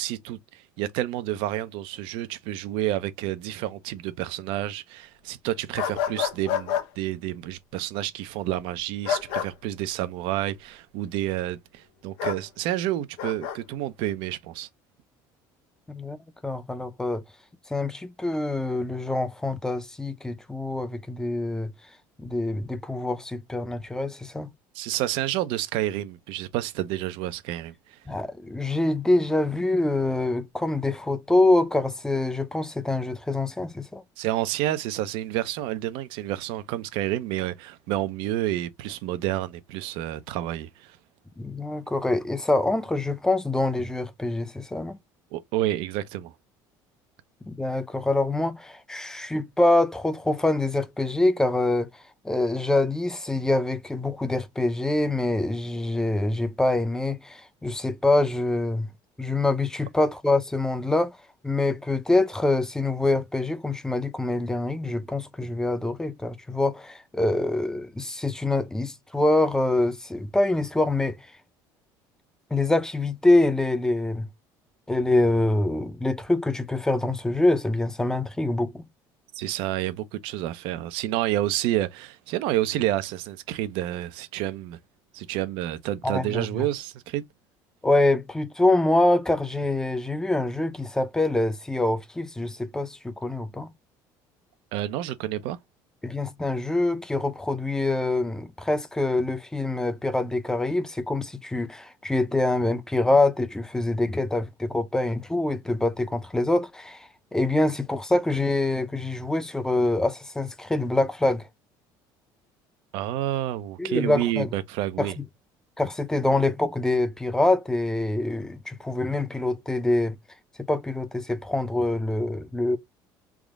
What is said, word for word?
aussi tout, il y a tellement de variantes dans ce jeu, tu peux jouer avec euh, différents types de personnages. Si toi tu préfères plus des, des, des personnages qui font de la magie, si tu préfères plus des samouraïs ou des... euh, donc euh, c'est un jeu où tu peux, que tout le monde peut aimer, je pense. D'accord. Alors, euh, c'est un petit peu euh, le genre fantastique et tout, avec des, des, des pouvoirs supernaturels, c'est ça? C'est ça, c'est un genre de Skyrim. Je sais pas si t'as déjà joué à Skyrim. Ah, j'ai déjà vu euh, comme des photos, car c'est, je pense que c'est un jeu très ancien, c'est ça? C'est ancien, c'est ça, c'est une version Elden Ring, c'est une version comme Skyrim, mais, euh, mais en mieux et plus moderne et plus euh, travaillé. D'accord. Et, et ça entre, je pense, dans les jeux R P G, c'est ça, non? O- oui, exactement. D'accord. Alors moi, je suis pas trop trop fan des R P G car euh, euh, jadis il y avait que beaucoup d'R P G mais j'ai j'ai pas aimé. Je sais pas, je je m'habitue pas trop à ce monde-là, mais peut-être euh, ces nouveaux R P G comme tu m'as dit comme Elden Ring, je pense que je vais adorer car tu vois euh, c'est une histoire, euh, c'est pas une histoire mais les activités et les les et les, euh, les trucs que tu peux faire dans ce jeu, c'est bien, ça m'intrigue beaucoup. C'est ça, il y a beaucoup de choses à faire. Sinon, il y a aussi, euh, sinon, il y a aussi les Assassin's Creed, euh, si tu aimes, si tu aimes, euh, t'as, t'as déjà joué aux Assassin's Creed? Ouais, plutôt moi, car j'ai j'ai vu un jeu qui s'appelle euh, Sea of Thieves, je sais pas si tu connais ou pas. Euh, non, je connais pas. Eh bien, c'est un jeu qui reproduit euh, presque le film euh, Pirates des Caraïbes. C'est comme si tu, tu étais un, un pirate et tu faisais des quêtes avec tes copains et tout, et te battais contre les autres. Eh bien, c'est pour ça que j'ai que j'ai joué sur euh, Assassin's Creed Black Flag. Ah, ok, Oui, le Black oui, Flag. Black Flag, Car oui. c'est- car c'était dans l'époque des pirates et tu pouvais même piloter des... C'est pas piloter, c'est prendre le, le,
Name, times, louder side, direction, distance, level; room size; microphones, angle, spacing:
voice 1, 0.0-14.7 24.7-28.0 34.2-41.0 45.3-46.3 79.3-84.8 85.1-87.2 94.7-95.6 112.9-115.1, right 14 dB, 80° right, 0.5 m, -29 dB
sound 1, 5.8-6.9 9.0-9.5 12.2-12.4 13.2-13.6, left 9 dB, 85° left, 0.7 m, -28 dB
voice 2, 16.4-17.2 17.7-21.7 22.2-24.5 28.1-34.0 41.4-45.0 47.5-58.9 59.2-61.2 61.4-71.2 72.5-74.3 74.9-78.8 86.0-86.7 87.8-93.7 96.0-111.5 113.8-114.5 115.0-115.1 115.8-120.2 120.7-122.8, left 2 dB, 5° left, 0.5 m, -25 dB
3.5 x 2.0 x 3.5 m
cardioid pair, 120°, 9 cm